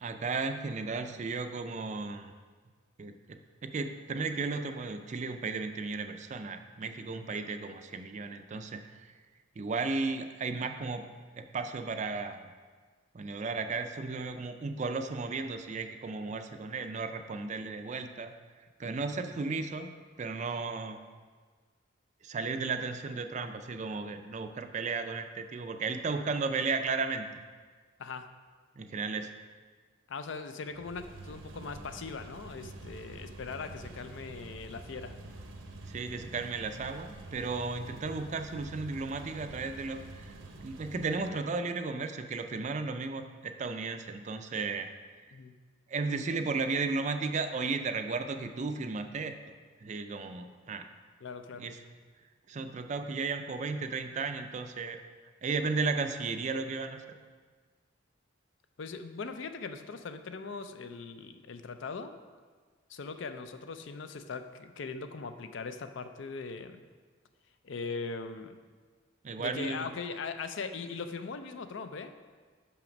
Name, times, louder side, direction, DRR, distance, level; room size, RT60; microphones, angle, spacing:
voice 1, 0.0-2.3 3.0-9.1 9.6-11.0 11.3-12.4 13.1-18.3 18.8-19.9 20.2-21.0 22.2-27.3 28.8-29.3 35.9-40.3 40.6-44.9 45.9-49.5 49.8-50.9 51.6-51.8 52.5-55.0 55.4-57.0 69.2-69.9, right 4 dB, 35° right, 8 dB, 0.4 m, -34 dB
voice 2, 30.1-35.1 45.3-45.5 51.2-51.7 58.8-62.1 62.9-66.8 67.6-68.6 69.4-72.1, left 4 dB, 60° left, 9 dB, 0.4 m, -40 dB
sound 1, 30.7-41.5, right 2 dB, 75° right, 0.8 m, -47 dB
5.9 x 5.8 x 5.2 m, 1.5 s
head